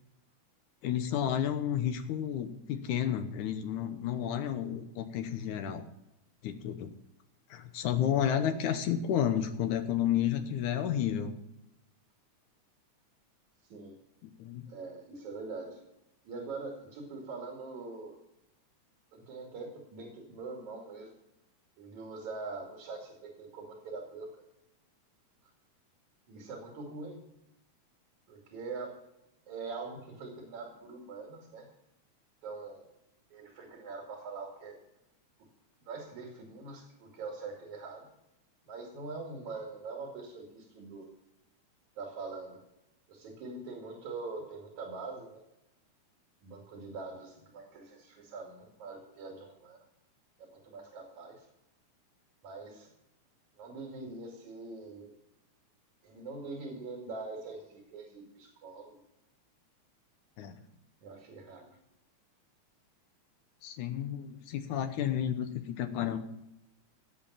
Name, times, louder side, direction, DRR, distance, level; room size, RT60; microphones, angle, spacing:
voice 1, 0.8-5.9 6.4-6.9 7.5-11.3 14.2-14.7 60.4-60.6 63.6-66.2, left 9 dB, 85° left, 7 dB, 2.4 m, -31 dB
voice 2, 14.7-15.8 16.2-18.2 19.1-21.2 21.8-24.4 26.3-27.2 28.3-29.0 29.5-31.7 32.4-32.9 33.3-34.8 35.4-35.5 35.9-38.1 38.7-41.1 42.0-42.6 43.1-45.4 46.4-49.8 50.4-51.5 52.4-52.9 53.6-55.1 56.0-59.0 61.0-61.8, right 3 dB, 75° right, 0 dB, 3.8 m, -43 dB
18.0 x 7.3 x 5.7 m, 0.87 s
omnidirectional pair, 3.5 m